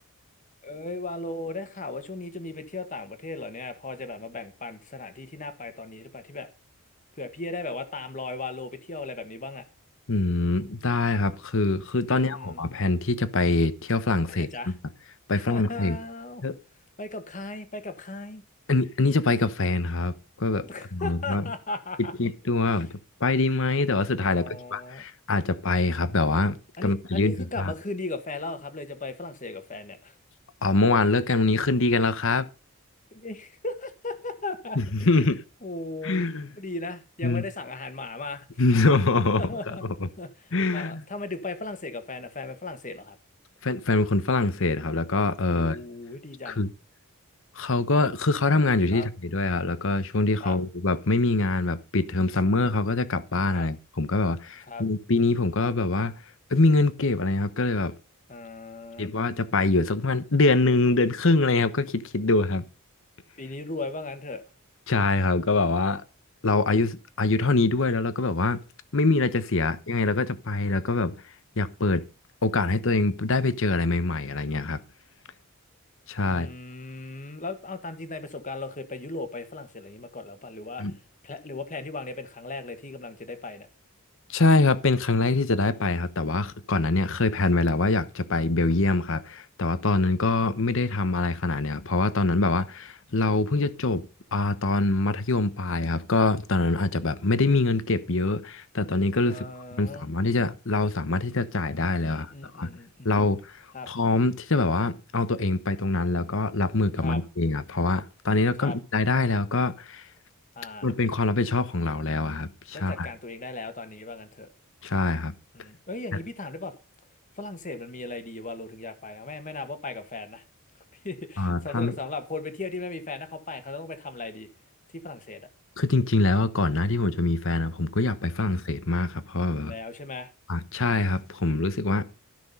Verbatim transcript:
เอ้ยวาโลได้ข่าวว่าช่วงนี้จะมีไปเที่ยวต่างประเทศเหรอเนี่ยพอจะแบบมาแบ่งปันสถานที่ที่น่าไปตอนนี้หรือเปล่าที่แบบเผื่อพี่จะได้แบบว่าตามรอยวาโลไปเที่ยวอะไรแบบนี้บ้างอ่ะอืมได้ครับคือคือตอนเนี้ยผอืมมอะแผนที่จะไปเที่ยวฝรั่งเศสไปไหนจ๊ะไปฝรั่งเศสว้าวเออไปกับใครไปกับใคร อันนี้อันนี้จะไปกับแฟนครับก็แบบเออก็คิดคิดดูว่าจะไปดีไหมแต่ว่าสุดท้ายอ๋อเราก็คิดว่าอาจจะไปครับแบบว่าอันนี้กำลังจะยื่อันนี้คือกลับนวีซ่ามาคืนดีกับแฟนแล้วเหรอครับเลยจะไปฝรั่งเศสกับแฟนเนี่ย อ๋อเมื่อวานเลิกกันวันนี้คืนดีกันแล้วครับ โอ้ยก็ดีนะยังไม่ได้สั่งอาหารหมามา โอ้ครับผม อ่าทำไมถึงไปฝรั่งเศสกับแฟนอ่ะแฟนเป็นฝรั่งเศสเหรอครับแฟนแฟนเป็นคนฝรั่งเศสครับแล้วก็เออโอ้ยดีจังคือเขาก็คือเขาทำงานอยู่ที่ไทยครับด้วยครับแล้วก็ช่วงที่เขาครับแบบไม่มีงานแบบปิดเทอมซัมเมอร์เขาก็จะกลับบ้านอะไรครับผมก็แบบว่าครับปีนี้ผมก็แบบว่าเอ้ยมีเงินเก็บอะไรครับก็เลยแบบเอ่อคิดว่าจะไปอยู่สักประมาณเดือนหนึ่งเดือนครึ่งอะไรครับก็คิดคิดดูครับปีนี้รวยว่างั้นเถอะใช่ครับก็แบบว่าเราอายุอายุเท่านี้ด้วยแล้วเราก็แบบว่าไม่มีอะไรจะเสียยังไงเราก็จะไปแล้วก็แบบอยากเปิดโอกาสให้ตัวเองได้ไปเจออะไรใหม่ๆอะไรเงี้ยครับใช่ อืมแล้วเอาตามจริงในประสบการณ์เราเคยไปยุโรปไปฝรั่งเศสอะไรอย่างนี้มาก่อนแล้วป่ะหรือว่าแพลนหรือว่าแพลนที่วางเนี้ยเป็นครั้งแรกเลยที่กำลังจะได้ไปเนี่ยใช่ครับเป็นครั้งแรกที่จะได้ไปครับแต่ว่าก่อนหนั้นเนี่ยเคยแพลนไว้แล้วว่าอยากจะไปเบลเยียมครับแต่ว่าตอนนั้นก็ไม่ได้ทำอะไรขนาดเนี้ยเพราะว่าตอนนั้นแบบว่าเราเพิ่งจะจบอ่าตอนมัธยมปลายครับก็ตอนนั้นอาจจะแบบไม่ได้มีเงินเก็บเยอะแต่ตอนนี้ก็เรู้สึกว่ามันออสามารถที่จะเราสามารถที่จะจ่ายได้แล้วครับอืมอืมแต่ว่าอืมอืมอืมเราครับพร้อมที่จะแบบว่าเอาตัวเองไปตรงนั้นแล้วก็รับมือกับมันครับเองอ่ะเพราะว่าตอนนี้เราก็ครับมีรายได้แล้วก็อ่ามันเป็นความรับผิดชอบของเราแล้วอะครับใช่ก็จัดการตัวเองได้แล้วตอนนี้ว่างั้นเถอะ ใช่ครับ อืมเอ้ยอย่างนี้พี่ถามได้ป่ะฝรั่งเศสมันมีอะไรดีวะเราถึงอยากไปอะไม่ไม่นับว่าไปกับแฟนนะพี่อ่าถ้าสำหรับสำหรับคนไปเที่ยวที่ไม่มีแฟนถ้าเขาไปเขาต้องไปทำอะไรดีที่ฝรั่งเศสอะคือจริงๆแล้วอะก่อนหน้าที่ผมจะมีแฟนอะผมก็อยากไปฝรั่งเศสมากครับเพราะว่าแบบว่าแล้วใช่ไหมอ่าใช่ครับผมรู้สึกว่า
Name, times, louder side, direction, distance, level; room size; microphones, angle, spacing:
voice 1, 0.6-6.5 7.2-9.6 12.1-12.6 14.3-14.7 15.3-16.4 17.0-18.4 20.7-22.1 24.3-25.0 26.8-30.1 33.1-35.1 35.6-36.2 36.6-38.5 39.4-39.8 40.2-40.3 40.7-43.2 45.5-46.6 48.9-49.1 50.4-50.6 53.5-53.7 54.7-54.8 58.3-59.1 63.4-64.4 76.3-80.8 81.2-83.7 99.2-100.1 102.1-103.1 103.7-103.9 107.0-107.2 108.6-108.8 110.5-110.9 112.7-114.5 115.5-116.7 117.4-120.4 121.0-124.5 125.0-125.4 129.5-130.3, left 3 dB, 35° left, 1.5 m, -37 dB
voice 2, 10.1-14.7 15.3-16.0 16.4-16.5 18.7-20.6 20.9-21.5 22.2-26.6 26.8-27.7 30.6-32.4 34.7-35.4 36.0-36.5 37.2-37.4 38.6-40.1 40.5-41.0 43.6-45.8 46.5-46.7 47.5-56.1 56.5-57.9 59.0-62.7 64.9-66.0 66.4-68.6 68.9-71.2 71.6-72.0 72.4-74.8 76.1-76.5 80.8-80.9 84.3-94.1 94.3-99.4 99.8-102.3 102.6-102.7 103.0-103.6 103.9-110.0 110.8-113.1 114.8-115.3 121.4-121.9 125.8-129.7 130.5-132.0, left 3 dB, 60° left, 1.0 m, -24 dB
13.5 x 6.1 x 5.4 m
head